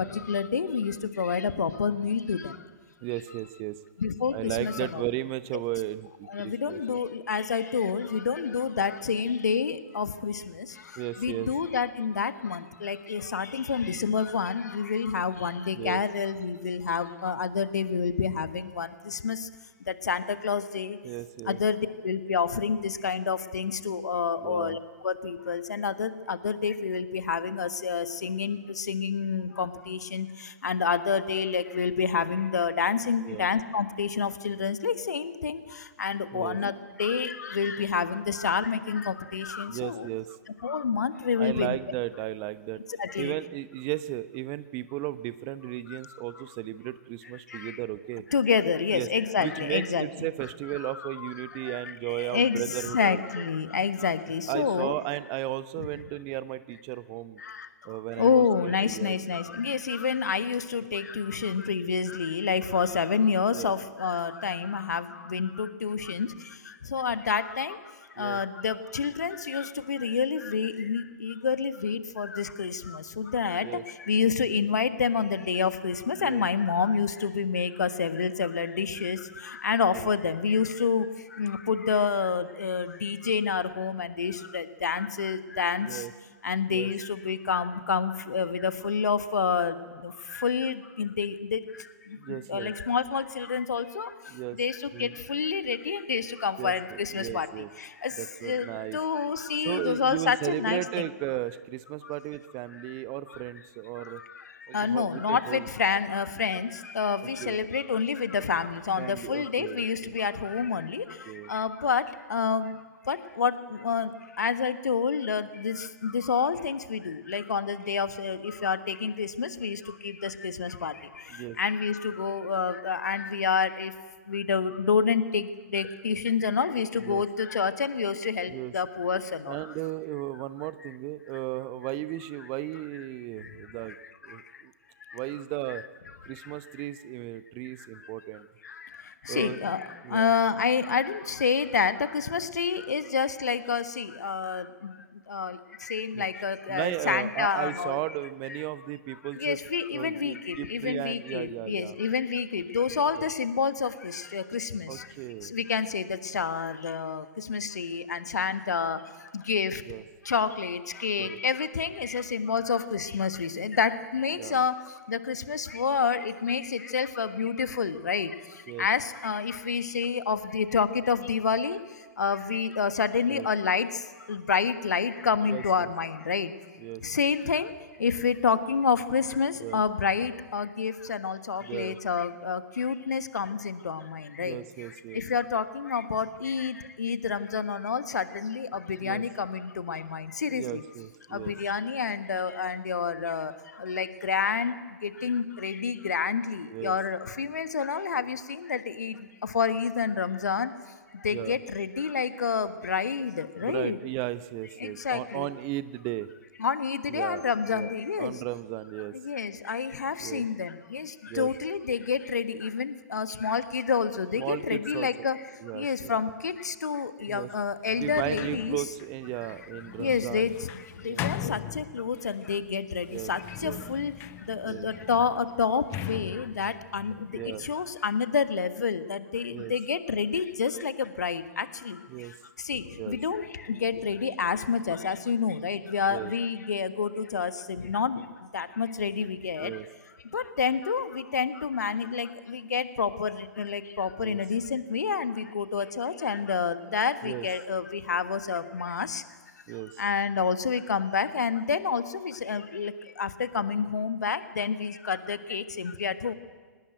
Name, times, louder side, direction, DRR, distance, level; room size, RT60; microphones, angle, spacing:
voice 1, 0.0-2.6 4.0-5.0 6.3-10.7 11.2-19.4 19.9-21.0 21.5-21.8 22.0-24.8 25.0-30.3 30.6-35.6 36.0-36.7 37.0-40.1 40.6-41.8 43.0-43.3 47.5-47.8 48.3-50.3 50.8-51.3 51.6-54.9 55.8-55.9 57.4-57.7 58.2-66.3 66.9-67.8 68.2-73.7 74.0-81.1 81.3-86.0 86.4-89.7 90.0-91.6 92.3-94.1 94.6-97.5 97.8-98.1 98.4-98.7 98.9-101.1 102.0-102.1 104.7-111.0 111.5-112.0 112.3-112.8 113.1-114.1 114.4-120.9 121.6-123.9 124.3-129.6 138.6-138.9 139.2-144.9 145.3-148.0 148.5-148.6 149.4-155.1 155.4-159.0 159.3-159.8 160.2-164.8 165.1-168.3 168.8-171.8 172.2-173.9 174.3-176.5 177.0-177.7 178.0-184.6 185.1-190.8 191.3-193.5 193.8-194.7 195.0-200.7 201.2-204.0 204.8-205.5 206.6-208.3 209.1-215.4 215.7-218.8 219.7-220.7 221.0-224.1 224.5-232.0 232.7-238.2 238.5-239.7 240.3-249.2 250.0-252.9 253.2-256.3, left 6 dB, 65° left, 12 dB, 1.5 m, -28 dB
voice 2, 3.0-3.8 4.3-7.0 11.0-11.5 15.7-16.0 21.0-21.6 24.4-24.8 33.2-33.5 36.3-36.6 39.7-40.3 41.4-42.8 43.2-48.2 48.9-49.1 49.4-53.5 54.5-57.4 57.8-59.2 60.8-60.9 63.5-63.7 68.2-68.4 73.6-73.8 76.2-76.4 80.0-80.1 85.8-86.1 86.7-86.9 92.2-92.7 94.3-94.6 94.9-95.1 96.6-97.7 98.1-99.0 99.6-104.2 104.7-105.7 107.4-107.6 109.0-110.1 111.3-111.5 121.3-121.6 127.0-127.2 128.5-128.7 129.5-134.0 134.2-134.7 135.1-135.8 136.3-138.5 139.3-139.7 140.0-140.3 146.1-146.2 146.7-149.6 149.9-151.9 153.1-153.3 154.9-155.5 159.9-160.0 161.2-161.4 164.4-164.6 168.7-168.9 173.3-173.5 175.5-175.9 176.8-177.0 179.6-179.8 181.6-182.0 184.4-185.2 189.0-189.2 190.5-191.5 196.7-196.9 201.3-201.6 203.6-206.3 207.1-207.4 207.7-207.9 208.2-209.1 210.2-210.4 211.3-211.5 214.4-215.1 215.6-216.2 217.3-217.5 218.0-220.5 221.0-221.3 223.1-223.3 223.6-223.8 224.6-224.9 227.3-227.6 229.5-229.7 232.1-232.3 233.0-233.2 236.1-236.3 239.6-239.9 244.2-244.4 247.2-247.5 249.7-250.0, right 16 dB, 30° right, 15 dB, 1.0 m, -35 dB
Sliding door, 217.9-222.4 223.0-227.9, left 14 dB, 25° left, 0.7 m, -40 dB
24.5 x 19.0 x 9.1 m, 1.5 s
figure-of-eight pair, 120°, 10 cm